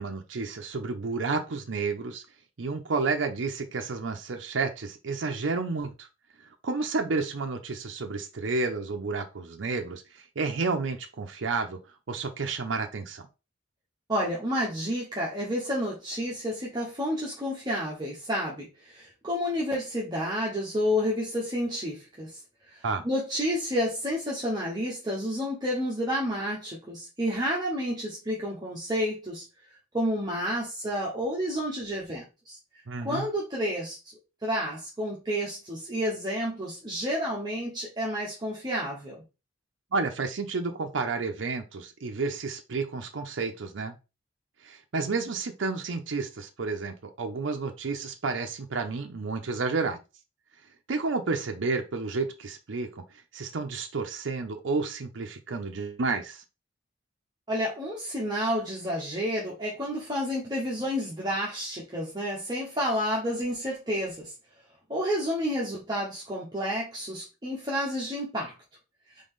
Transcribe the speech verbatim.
uma notícia sobre buracos negros e um colega disse que essas manchetes exageram muito. Como saber se uma notícia sobre estrelas ou buracos negros é realmente confiável ou só quer chamar atenção? Olha, uma dica é ver se a notícia cita fontes confiáveis, sabe? Como universidades ou revistas científicas. Ah, Notícias sensacionalistas usam termos dramáticos e raramente explicam conceitos como massa ou horizonte de eventos. uhum. Quando o texto traz contextos e exemplos, geralmente é mais confiável. Olha, faz sentido comparar eventos e ver se explicam os conceitos, né? Mas mesmo citando cientistas, por exemplo, algumas notícias parecem para mim muito exageradas. Tem como perceber, pelo jeito que explicam, se estão distorcendo ou simplificando demais? Olha, um sinal de exagero é quando fazem previsões drásticas, né, sem falar das incertezas, ou resumem resultados complexos em frases de impacto.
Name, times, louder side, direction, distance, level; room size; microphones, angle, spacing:
voice 1, 0.0-2.2 2.6-6.1 6.6-11.8 12.1-13.3 22.8-23.1 32.9-33.3 39.9-43.9 44.6-50.0 50.9-53.0 53.3-56.4, right 4 dB, 75° right, 0.6 m, -31 dB
voice 2, 14.1-22.3 22.7-29.4 29.9-32.6 33.0-34.0 34.4-39.2 57.5-64.3 64.9-68.5, equal, 20° right, 1.0 m, -30 dB
3.9 x 3.5 x 3.6 m
head